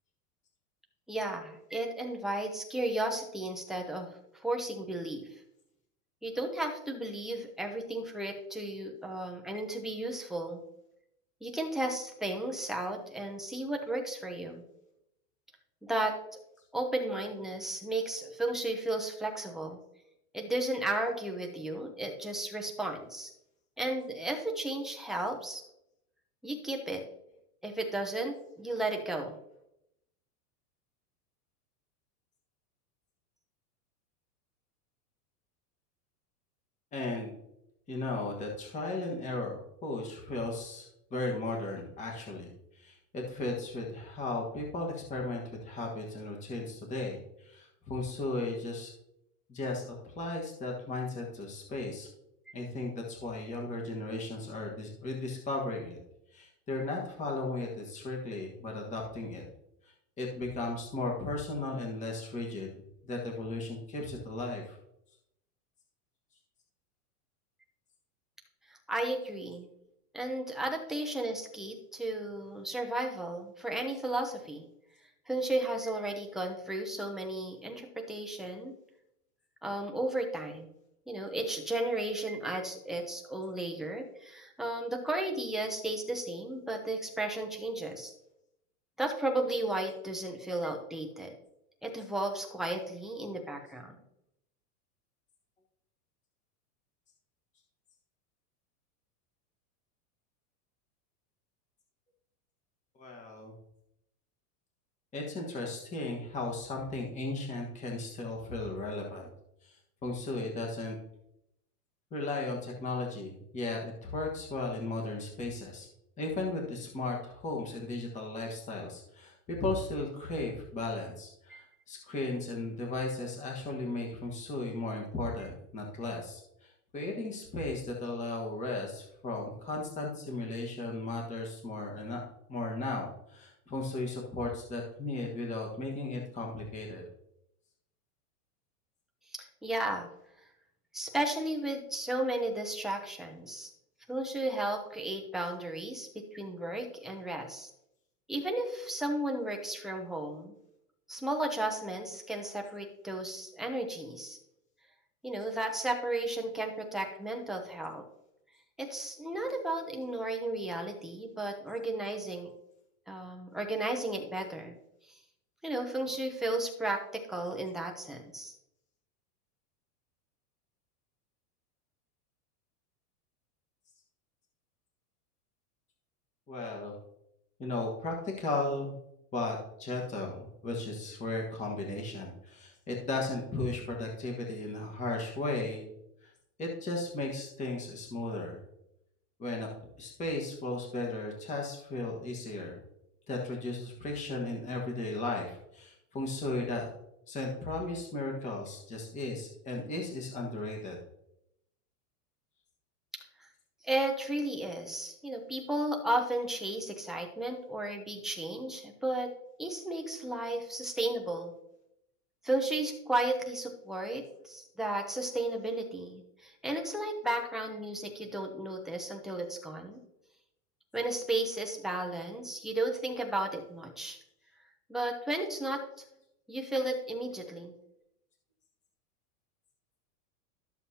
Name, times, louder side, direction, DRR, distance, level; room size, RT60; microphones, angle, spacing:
voice 1, 1.1-4.1 4.4-5.3 6.2-10.6 11.4-14.6 15.8-16.4 16.7-19.8 20.3-23.3 23.8-25.6 26.4-27.0 27.6-29.3 68.9-69.7 70.1-74.7 75.3-78.7 79.6-80.7 81.1-88.1 89.0-91.4 91.8-93.9 121.5-121.7 139.3-140.1 140.9-143.7 144.1-147.7 148.3-150.5 151.1-154.4 155.2-158.0 158.8-162.5 163.1-164.7 165.6-168.5 203.4-203.5 203.8-209.3 209.6-211.5 212.4-220.0 220.9-224.2 224.9-226.1 226.5-227.7, right 1 dB, ahead, 1 dB, 0.5 m, -34 dB
voice 2, 36.9-37.3 37.9-48.9 49.5-52.1 52.5-56.0 56.3-59.4 59.8-64.8 103.0-103.5 105.1-109.3 109.6-109.7 110.0-111.0 112.1-115.9 116.2-132.2 132.5-137.0 176.5-176.9 177.6-178.9 179.3-185.8 186.2-186.3 186.6-188.6 189.4-189.7 190.0-192.8 193.3-196.9 197.3-201.0, left 2 dB, 15° left, 0 dB, 1.4 m, -36 dB
12.5 x 7.2 x 2.8 m, 0.80 s
supercardioid pair, 155°, 46 cm